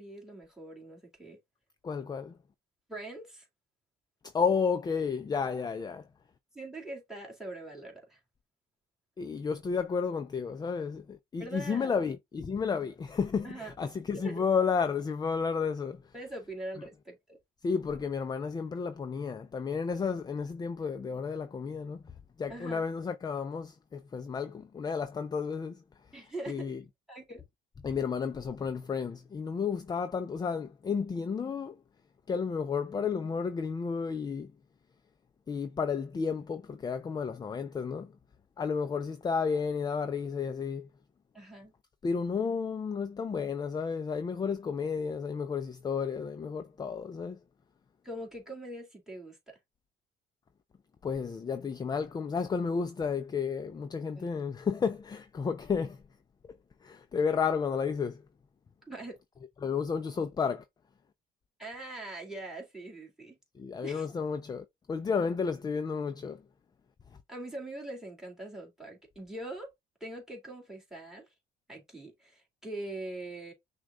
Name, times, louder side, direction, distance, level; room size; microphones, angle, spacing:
voice 1, 0.0-1.4 2.9-3.5 6.5-8.2 11.4-12.0 13.4-13.7 14.1-14.4 16.1-17.4 22.5-22.8 26.1-26.7 27.1-27.4 41.3-41.7 48.0-49.6 54.1-54.4 58.9-59.1 61.6-63.3 63.8-64.1 67.3-69.7 70.0-71.3 71.7-73.5, right 2 dB, 5° right, 2.4 m, -42 dB
voice 2, 1.8-2.3 4.3-6.1 9.2-16.0 17.6-22.0 22.4-25.8 26.5-26.8 27.8-31.8 32.3-34.5 35.5-38.1 38.6-40.9 42.0-47.4 51.0-56.0 56.8-58.2 59.6-60.6 63.6-66.4, left 5 dB, 25° left, 0.5 m, -32 dB
6.0 x 2.4 x 3.7 m
cardioid pair, 110°, 17 cm